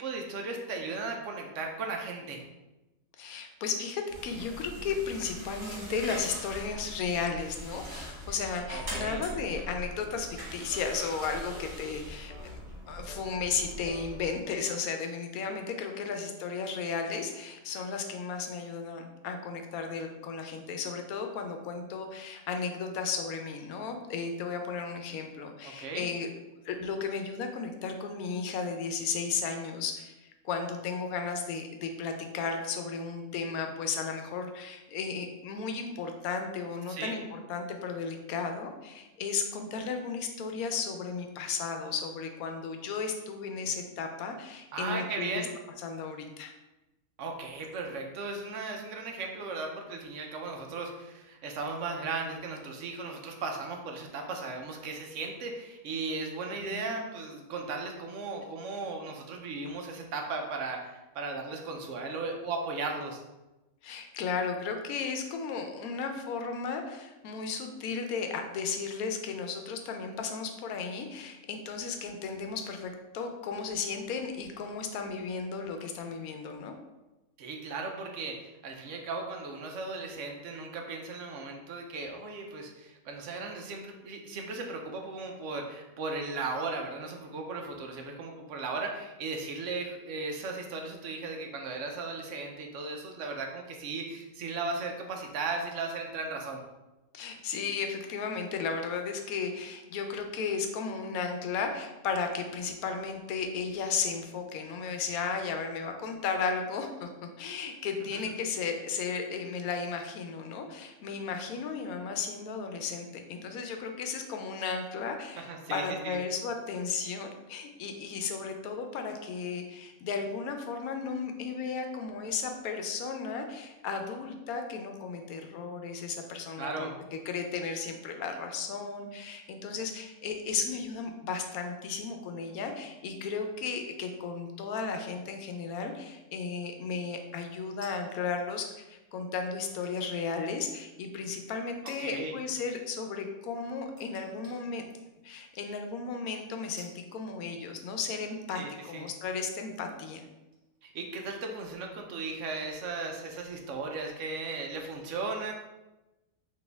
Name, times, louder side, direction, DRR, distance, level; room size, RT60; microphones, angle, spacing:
voice 1, 0.0-2.4 8.7-9.2 25.6-26.1 36.9-37.1 44.7-45.5 47.2-63.2 77.4-96.6 108.1-108.2 115.4-116.2 126.6-126.9 142.0-142.3 148.5-149.1 150.8-155.5, right 3 dB, 65° right, 2 dB, 0.9 m, -36 dB
voice 2, 3.2-12.6 12.9-26.3 26.6-45.5 45.8-46.5 56.7-57.1 63.8-76.7 97.1-107.1 107.4-126.9 127.3-144.8 145.2-150.3, left 5 dB, 80° left, 5 dB, 1.1 m, -34 dB
sound 1, 4.1-14.3, equal, 50° right, 1.9 m, -42 dB
sound 2, 10.0-10.2 10.7-11.0 11.5-11.8 12.3-12.5 13.1-13.3 13.8-14.9 15.4-15.7, left 2 dB, 65° left, 0.4 m, -49 dB
sound 3, 137.8-138.3 139.7-140.2 140.7-140.8 141.8-142.3 142.6-142.7 144.0-144.6 145.4-145.6 146.8-147.9 148.5-148.6 149.0-151.5 151.7-151.8, right 1 dB, 20° right, 0.8 m, -55 dB
4.2 x 3.0 x 3.3 m, 1.0 s
omnidirectional pair, 1.5 m